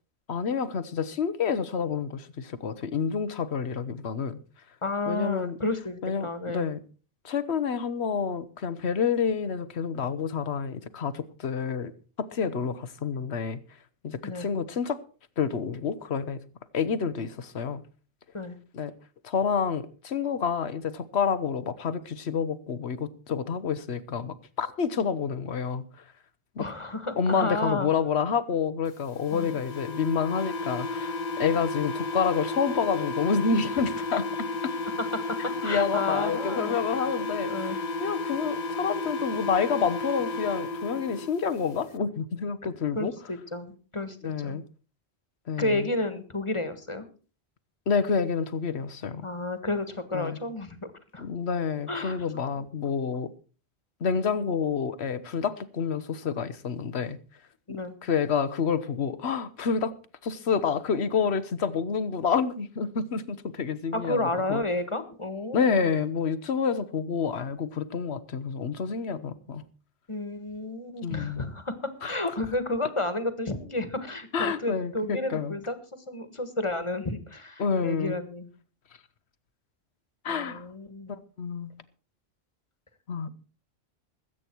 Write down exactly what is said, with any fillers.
아니면 그냥 진짜 신기해서 쳐다보는 걸 수도 있을 것 같아요. 인종차별이라기보다는. 아, 왜냐면, 그럴 수 왜냐면, 있겠다. 네. 네. 최근에 한번 그냥 베를린에서 계속 나오고 자란 이제 가족들 파티에 놀러 갔었는데, 이제 그 네. 친구 친척들도 오고, 그러니까 이제 막 애기들도 있었어요. 네. 네. 저랑 친구가 이제 젓가락으로 막 바비큐 집어먹고 뭐 이것저것 하고 있으니까 막 빤히 쳐다보는 거예요. 막 엄마한테 가서 아, 뭐라 뭐라 하고 그러니까 어머니가 이제 민망하니까 애가 지금 젓가락을 처음 봐가지고 너무 신기하다 미안하다 아, 이렇게 설명을 하는데 네. 그냥 그 사람들도 뭐 나이가 많다면 그냥 조용히 신기한 건가? 뭐 이런 생각도 그럴 들고 수도 있죠. 그럴 수도 네, 있죠. 그 네, 얘기는 독일애였어요. 네, 그 얘기는 독일이었어요. 아, 그래서 젓가락을 네, 처음 보는 거구나. 네, 그리고 막 뭐 냉장고에 불닭볶음면 소스가 있었는데 네. 그 애가 그걸 보고 "헉, 불닭 소스다. 그 이거를 진짜 먹는구나. 이러면서 되게 아, 그걸 알아요, 신기하더라고요. 애가? 오. 네, 뭐 유튜브에서 보고 알고 그랬던 것 같아요. 그래서 엄청 신기하더라고요. 음. 음, 그- 그것도 아는 것도 신기해요. 어떻게 네, 독일에서 그러니까요. 불닭 소스, 소스를 아는 네, 얘기라니. 음. 아, 아,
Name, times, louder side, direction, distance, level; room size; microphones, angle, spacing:
voice 1, 0.3-4.4 5.1-5.6 6.0-6.8 7.2-11.9 12.2-13.6 14.0-15.0 15.4-16.4 16.7-17.8 18.7-18.9 19.2-25.8 26.6-26.7 27.2-34.7 35.6-43.1 44.2-44.6 45.5-45.9 47.9-49.3 50.1-50.4 51.2-53.3 54.0-57.2 57.7-59.9 60.2-64.6 65.5-69.7 71.0-71.4 72.0-72.1 74.3-75.5 77.6-78.2 80.2-80.6 81.1-81.7 83.1-83.3, left 6 dB, 85° left, 1.3 m, -28 dB
voice 2, 4.8-6.7 14.2-14.5 18.3-18.6 26.6-27.9 29.3-29.5 35.6-37.0 37.4-37.8 42.6-42.7 42.9-44.6 45.6-47.0 49.2-50.9 51.1-51.2 51.9-52.2 57.7-57.9 63.9-65.9 70.1-75.8 76.1-78.5 80.3-81.2, left 2 dB, 30° left, 1.6 m, -31 dB
sound 1, 29.2-41.3, left 3 dB, 45° left, 0.8 m, -32 dB
20.5 x 8.7 x 4.6 m
omnidirectional pair, 1.1 m